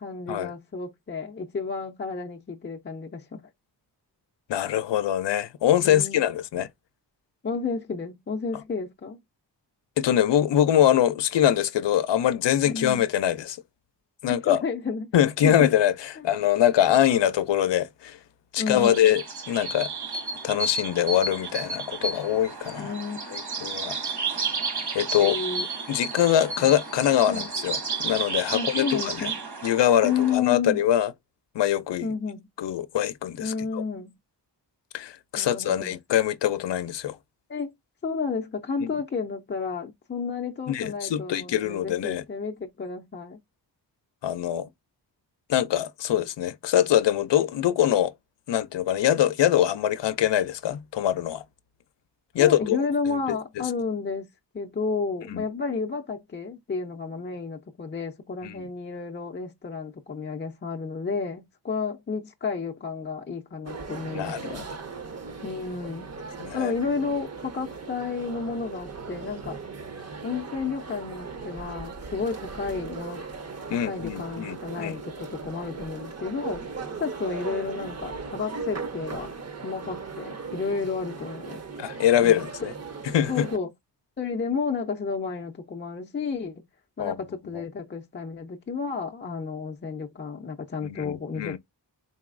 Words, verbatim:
感じはい。がすごくて、一番体に効いてる感じがします。なるほどね。温泉好きうん。なんですね。温泉好きです。温泉好きですか？えっとね、僕、僕もあの、好きなんですけど、あんまり全然極めうん。てないです。なんか、はいじゃない。極めてない。あの、なんか安易なところで、うん。近場で、なんか、楽しんで終わるみたいなことが多いかな、うん。最近は。えっと、えー、実家がかが神奈川なんですよ。なので、あ、箱根そうなんですね。とかね、湯河うー原とか、あの辺りん。は、まあ、よく行うん。くは行くんでうすけど、ん。うん。な草津はね、るほど。一回も行ったことないんですよ。え、そうなんですか。関うん。東圏だったら、そんなに遠くね、ないとスッと行ける思うので、ぜひ行っのでね、てみてください。あの、なんか、そうですね。草津はでも、ど、どこの、なんていうのかな、宿、宿はあんまり関係ないですか？泊まるのは。いや、宿と温いろいろ泉別まああるですか？んですけど、まあ、やうん。っぱり湯畑っていうのがまあメインのとこで、そこら辺うん。にいろいろレストランとかお土産屋さんあるので、そこに近い旅館がいいかなって思います。なるほどうん。あの、いね。ろいろ価格帯のものがあって、なんか、温泉旅館によっては、すごい高いもの、うん、うん、高い旅館しかなうん、うん。いとことかもあると思うんですけど、草津はいろいろなんか価格設定が細かくて、いろいろあると思います。あ、選べるんですね。そうそう。一人でもなんか素泊まりのとこもあるし、まあ、なんかちょっと贅沢したいみたいな時は、あの、温泉旅館、なんかちゃうん、んとお店うん。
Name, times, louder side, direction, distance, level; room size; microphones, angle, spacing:
voice 1, 0.0-3.4 5.8-6.2 7.4-9.2 12.6-13.0 14.3-15.1 15.4-15.7 18.6-19.1 22.8-23.2 25.2-25.7 26.2-26.7 27.3-27.5 28.5-29.3 30.0-30.8 32.0-32.4 33.4-34.1 35.4-35.9 37.5-37.7 38.0-43.4 52.4-54.3 54.5-64.6 65.4-66.1 66.5-69.6 70.2-73.3 73.7-76.6 77.0-79.3 79.6-81.6 82.2-82.4 83.3-83.7 84.2-86.7 87.0-91.6, left 5 dB, 30° left, 0.4 m, -31 dB
voice 2, 4.5-6.7 10.0-13.6 14.2-14.6 15.1-18.2 18.5-19.9 20.4-22.9 23.3-23.9 24.9-25.4 25.9-29.3 29.6-31.1 31.5-32.1 32.6-33.8 34.9-37.2 38.8-38.9 40.7-42.2 44.2-44.7 45.5-48.1 48.5-51.4 52.3-52.8 55.3-55.4 58.4-58.6 64.1-64.7 66.4-66.7 73.7-74.9 81.8-82.5 83.1-83.5 87.0-87.2 90.8-91.6, left 11 dB, 85° left, 0.5 m, -23 dB
sound 1, 18.8-30.3, right 4 dB, 65° right, 1.3 m, -32 dB
sound 2, 63.7-83.6, right 4 dB, 40° right, 0.6 m, -38 dB
4.1 x 3.0 x 2.4 m
wide cardioid pair, 105°, 41 cm